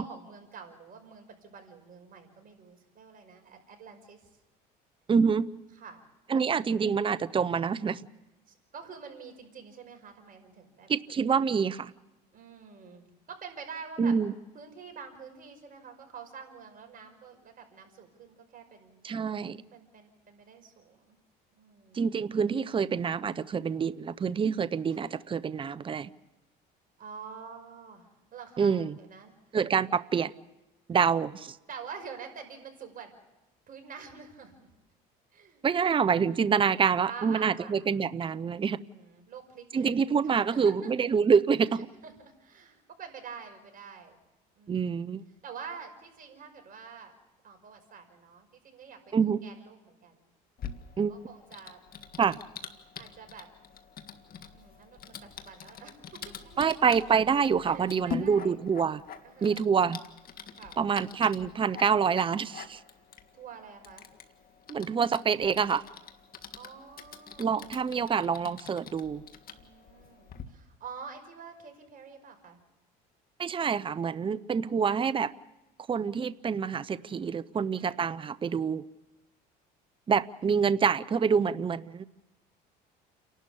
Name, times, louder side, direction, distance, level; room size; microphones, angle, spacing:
voice 1, 0.0-4.3 5.8-6.0 6.3-6.7 8.5-11.0 12.3-14.1 14.5-19.3 19.7-21.2 21.6-22.0 27.0-29.3 31.7-33.1 33.7-34.7 35.3-35.6 37.1-37.8 38.9-40.9 41.7-44.2 44.6-45.1 45.4-47.1 47.4-50.2 51.1-51.8 53.0-53.5 54.5-56.6 57.6-58.6 59.2-59.6 60.6-60.8 63.3-64.1 66.5-67.5 69.5-72.6 77.5-78.0, right 6 dB, 45° right, 5.7 m, -47 dB
voice 2, 5.1-5.5 6.3-8.0 10.9-11.9 14.0-14.3 19.0-19.6 21.9-26.1 28.6-29.0 29.5-30.3 30.9-31.6 35.6-38.8 39.7-41.8 44.7-45.2 49.1-49.4 51.0-51.1 52.2-52.4 56.6-59.0 59.4-60.0 60.8-62.8 64.7-65.8 67.4-69.2 73.4-75.3 75.9-78.8 80.1-82.1, right 6 dB, 25° right, 0.7 m, -26 dB
Typing, 50.6-70.4, left 7 dB, 45° left, 1.9 m, -45 dB
29.5 x 12.0 x 8.3 m
supercardioid pair, 90°, 20 cm